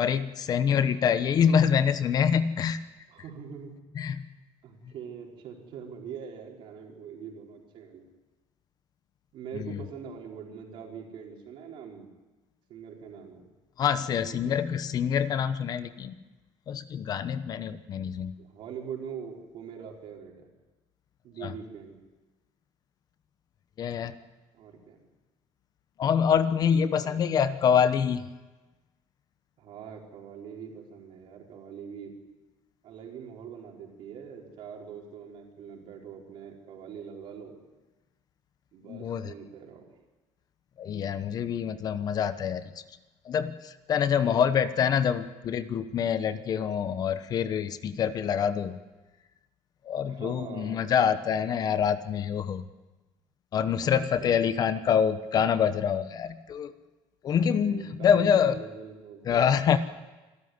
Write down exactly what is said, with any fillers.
और एक सेन्योरिटा, यही बस मैंने सुने हैं। ओके, अच्छा अच्छा, बढ़िया है यार गाने में, वो ये दोनों अच्छे गाने हैं। मेरे को हम्म। पसंद है हॉलीवुड में द वीकेंड, सुना है नाम? सिंगर का नाम है। हाँ, सिंगर सिंगर का नाम सुना है, लेकिन उसके गाने मैंने उतने नहीं सुने। हॉलीवुड में वो, वो मेरा फेवरेट है, द हाँ, वीकेंड। ये यार। और क्या। और और तुम्हें ये पसंद है क्या, कवाली? हाँ, कव्वाली भी पसंद है यार, कव्वाली भी अलग ही माहौल बना देती है। चार दोस्तों में महफिल में बैठो, अपने कव्वाली लगा लो, बस वो सुनते रहो। वही यार, मुझे भी मतलब मजा आता है यार ये चीज़। मतलब होता है ना, जब माहौल बैठता है ना, जब पूरे ग्रुप में लड़के हों और फिर स्पीकर पे लगा दो, और जो हाँ मजा आता है ना यार रात में, वो हो। और नुसरत फतेह अली खान का वो गाना बज रहा हो यार, तो उनकी मतलब मुझे बिल्कुल बिल्कुल।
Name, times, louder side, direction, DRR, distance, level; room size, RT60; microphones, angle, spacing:
voice 1, 0.0-2.8 3.9-4.2 9.5-9.8 13.8-16.2 16.7-18.3 21.4-21.5 23.8-24.1 26.0-28.3 38.9-39.3 40.8-42.7 43.2-48.8 49.8-52.6 53.5-56.7 57.2-58.6 59.2-59.8, left 7 dB, 40° left, 12 dB, 1.0 m, -26 dB
voice 2, 3.1-3.8 4.6-8.0 9.3-12.1 12.7-13.4 14.2-14.7 18.4-20.5 21.2-22.0 24.5-25.0 27.0-27.4 29.6-32.1 32.8-37.6 38.7-39.9 44.3-44.5 50.0-50.9 57.3-59.5, right 7 dB, 55° right, 0 dB, 4.7 m, -43 dB
26.5 x 13.0 x 9.7 m, 1.2 s
cardioid pair, 150°, 10 cm